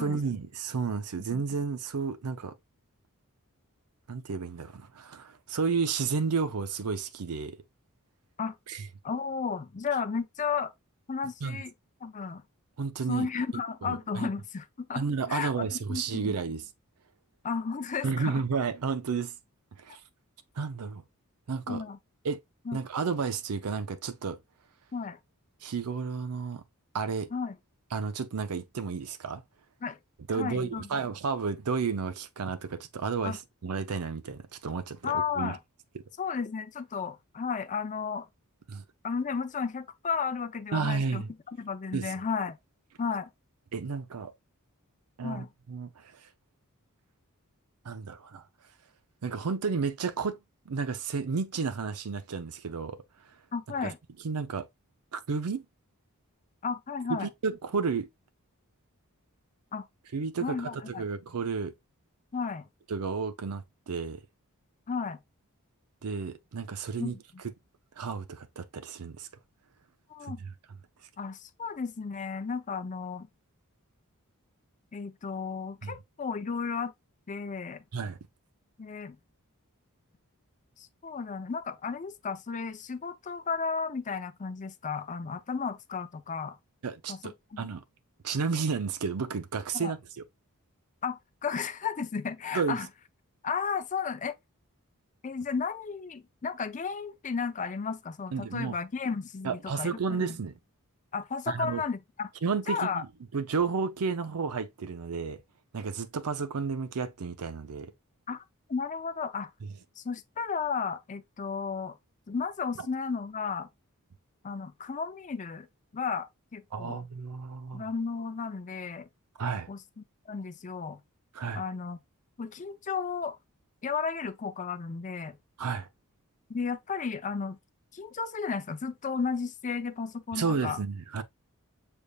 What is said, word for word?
当にそうなんですよ。全然そう、なんか、なんて言えばいいんだろうな。そういう自然療法すごい好きで、あ、おー、じゃあめっちゃ話、そうなんです。多分、本当にそういう結構、の合うと思いあ、ますよ。なんならアドバイス欲しいぐらいです。あ、本当ですか？はい、本当です。なんだろう。なんか、うん、え、なんかアドバイスというかなんかちょっとはい、日頃のあれ、はい、あの、ちょっとなんか言ってもいいですか？はい、ど、はい、どういう、ファイブ、どうぞ。ファイブどういうのを聞くかなとか、ちょっとアドバイあ、スもらいたいなみたいな、ちょっと思っちゃって送りましああ、たんですけど。そうですね。ちょっと、はい、あの、あのね、もちろんひゃくパーセントあるわけではないですけど、はい。例えば全然、です。はい、はい、え、なんか、あはい、の、なんだろうな。なんか本当にめっちゃこ、なんかせ、ニッチな話になっちゃうんですけど、あ、なんか最はい、近なんか、首あ、はい、はい、首が凝る、あ、首とかはい、肩とかはい、が凝るはい、ことが多くなって、はい。で、なんかそれうん、に効くハーブとかだったりするんですか？全然わかんないですけど。あ、そうですね。なんかあの、えっと、結構いろいろあって、はい。で、そうだね。なんかあれですか？それ仕事柄みたいな感じですか？あの、頭を使うとか、いや、ちパソコょっと、あン。の、ちなみになんですけど、僕学生なんですよ。あ、学生なんですね。あ、そうです。ああ、そうなんえ、え、じゃあ何、なんか原因って何かありますか？そう、なんで、例えばもゲームしすう、あ、ぎとか、パソコンですね。あ、パソコンあの、なんです。あ、基本的じゃあ、にぶ情報系の方入ってるので、なんかずっとパソコンで向き合ってみたいので、あ、なるほど。あ、そしたら、えっと、まずおすすめなのが、あの、カモミールは結あ構あ、万能なんで、はい、おすすめなんですよ。はい、あの、これ緊張を和らげる効果があるんで、はい。で、やっぱり、あの、緊張するじゃないですか。ずっと同じ姿勢でパソコンとかそうですね。はい。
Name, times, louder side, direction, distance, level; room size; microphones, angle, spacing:
voice 1, 0.0-2.6 4.1-7.6 8.7-8.8 11.4-11.6 12.8-13.3 13.8-14.3 14.9-16.6 18.0-19.3 19.8-20.0 20.6-21.0 21.5-21.8 22.2-22.4 22.7-24.4 25.6-26.6 26.9-27.3 27.9-29.4 30.3-35.6 38.7-38.8 40.7-41.3 41.9-42.1 43.7-44.3 45.2-45.9 47.8-48.4 49.2-50.4 50.7-53.0 53.8-53.9 54.2-54.7 55.1-55.6 57.1-58.1 60.1-61.7 62.9-64.2 66.0-67.1 68.0-69.3 70.2-70.3 75.8-75.9 77.9-78.2 86.8-87.8 88.2-90.0 92.5-92.8 98.3-98.8 99.4-100.5 101.5-101.8 102.4-103.1 103.3-105.4 105.7-107.9 116.7-117.9 119.4-119.7 121.3-121.6 125.6-125.9 130.3-131.2, right 5 dB, 80° right, 0.5 m, -32 dB
voice 2, 9.0-10.7 11.1-11.7 12.0-12.4 13.1-15.0 15.3-16.3 17.4-18.3 21.7-22.0 22.7-22.8 24.9-25.2 27.3-27.6 29.8-30.0 30.3-31.0 33.2-33.4 35.0-35.6 36.2-38.3 39.0-42.6 43.0-43.3 45.2-45.5 53.5-54.0 56.6-57.3 59.7-59.9 60.4-61.1 62.3-62.7 64.9-65.2 67.0-67.2 70.1-70.4 71.2-73.3 74.9-76.9 77.3-77.8 78.8-79.2 80.8-86.6 87.1-87.7 89.7-89.9 91.0-92.9 93.4-94.3 95.2-100.4 101.1-102.3 102.7-103.0 108.3-108.4 108.7-109.5 110.0-112.0 112.3-113.7 114.4-115.7 115.9-117.0 117.7-119.1 119.7-121.0 121.5-122.0 122.4-123.4 123.8-125.4 126.5-127.6 127.9-130.8, left 5 dB, 35° left, 0.5 m, -33 dB
6.6 x 3.4 x 2.3 m
head